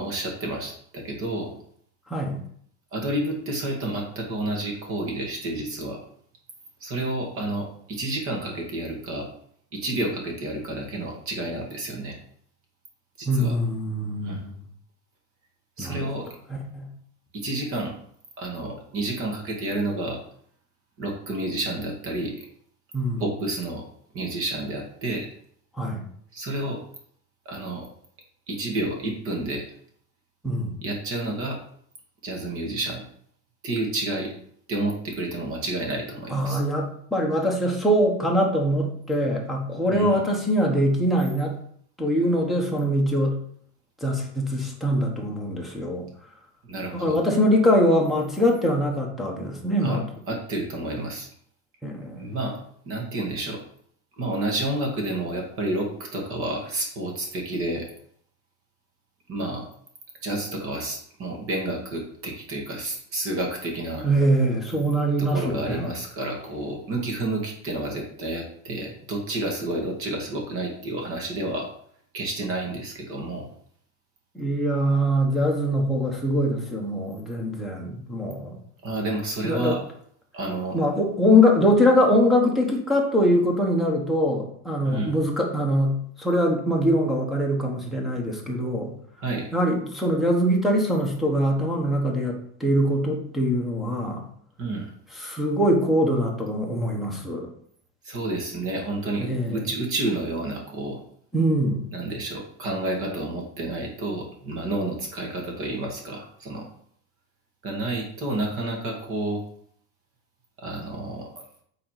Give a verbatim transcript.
おっしゃってましたけど、はい、アドリブってそれと全く同じ行為でして、実はそれをあのいちじかんかけてやるかいちびょうかけてやるかだけの違いなんですよね、実は。うん、うん、それをいちじかんあのにじかんかけてやるのがロックミュージシャンであったり、うん、ポップスのミュージシャンであって、はい、それをあのいちびょういっぷんでやっちゃうのがジャズミュージシャンっていう違いって思ってくれても間違いないと思います。あ、やっぱり私はそうかなと思って、あ、これは私にはできないなというのでその道を挫折したんだと思うんですよ。なるほど。だから私の理解は間違ってはなかったわけですね。あ、合ってると思います。えー、まあなんて言うんでしょう、まあ、同じ音楽でもやっぱりロックとかはスポーツ的で、まあジャズとかはもう勉学的というか数学的なところがありますから、こう向き不向きっていうのが絶対あって、どっちがすごいどっちがすごくないっていうお話では決してないんですけども。いやー、ジャズの方がすごいですよ、もう全然もう。あ、でもそれはあの、まあ、音楽どちらが音楽的かということになるとあの、うん、難かあのそれはまあ議論が分かれるかもしれないですけど、はい、やはりそのジャズギタリストの人が頭の中でやっていることっていうのは、うん、すごい高度だと思います。そうですね、本当に 宇, 宇宙のようなこう、うん、なんでしょう、考え方を持ってないと、まあ、脳の使い方といいますか、そのがないとなかなかこうあの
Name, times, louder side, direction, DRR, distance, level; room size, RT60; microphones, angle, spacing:
voice 1, 0.0-1.6 2.9-6.0 6.8-9.3 9.7-12.2 13.2-13.5 14.2-14.4 15.8-16.3 17.4-17.9 18.4-20.2 21.0-22.3 23.2-23.8 24.1-25.3 26.3-26.8 27.5-27.9 28.5-29.6 30.8-31.6 32.2-33.0 33.6-34.3 34.7-36.6 39.9-40.2 46.7-47.2 49.8-50.0 50.3-51.3 52.2-52.6 52.9-53.6 54.2-57.9 59.3-59.7 60.2-64.1 65.2-71.7 72.1-73.5 78.8-79.8 80.3-80.8 84.8-85.2 89.2-89.5 94.6-94.9 98.0-101.0 101.9-106.6 107.6-109.4 110.6-111.3, right 2 dB, 40° right, 1 dB, 2.1 m, -30 dB
voice 2, 2.1-2.4 13.3-14.5 15.8-16.1 16.5-16.9 22.9-23.2 25.8-26.0 30.4-30.8 36.3-41.5 42.0-43.4 44.0-46.1 46.9-50.0 51.8-52.4 64.0-65.9 74.3-78.6 79.4-79.8 80.7-88.9 89.5-94.3 95.2-97.5 99.2-99.7 101.3-101.9, equal, ahead, 0 dB, 1.3 m, -23 dB
7.7 x 4.0 x 5.8 m, 0.63 s
cardioid pair, 160°, 34 cm